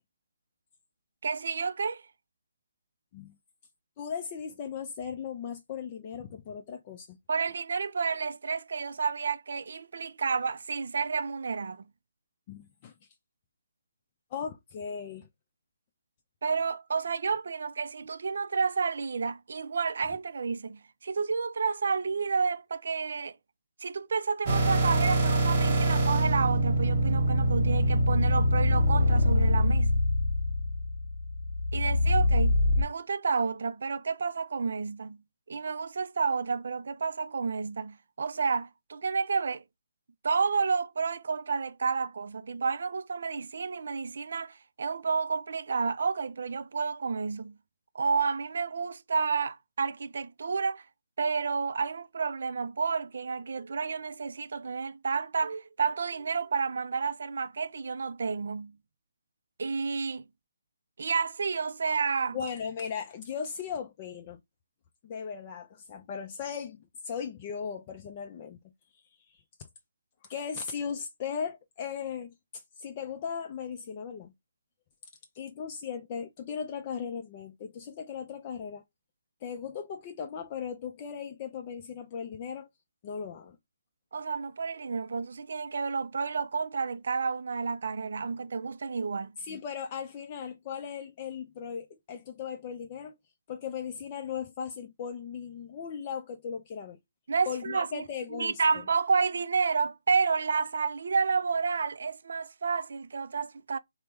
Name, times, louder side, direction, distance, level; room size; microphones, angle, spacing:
voice 1, 1.2-2.0 7.3-11.8 16.4-23.4 23.8-29.9 31.7-35.2 35.5-39.6 40.2-47.5 47.9-50.8 51.2-58.7 59.6-60.2 61.0-62.4 84.1-89.3 97.3-103.8, right 5 dB, 65° right, 0.3 m, -30 dB
voice 2, 4.0-7.2 12.5-12.9 14.3-15.3 62.3-64.4 65.0-68.6 69.3-69.4 70.3-74.3 75.3-78.8 79.4-82.7 83.0-83.6 89.4-93.2 93.5-97.0 97.5-98.9, left 7 dB, 30° left, 0.3 m, -37 dB
sound 1, 24.5-32.8, equal, 40° right, 1.0 m, -24 dB
3.1 x 2.0 x 3.3 m
figure-of-eight pair, 150°, 0 cm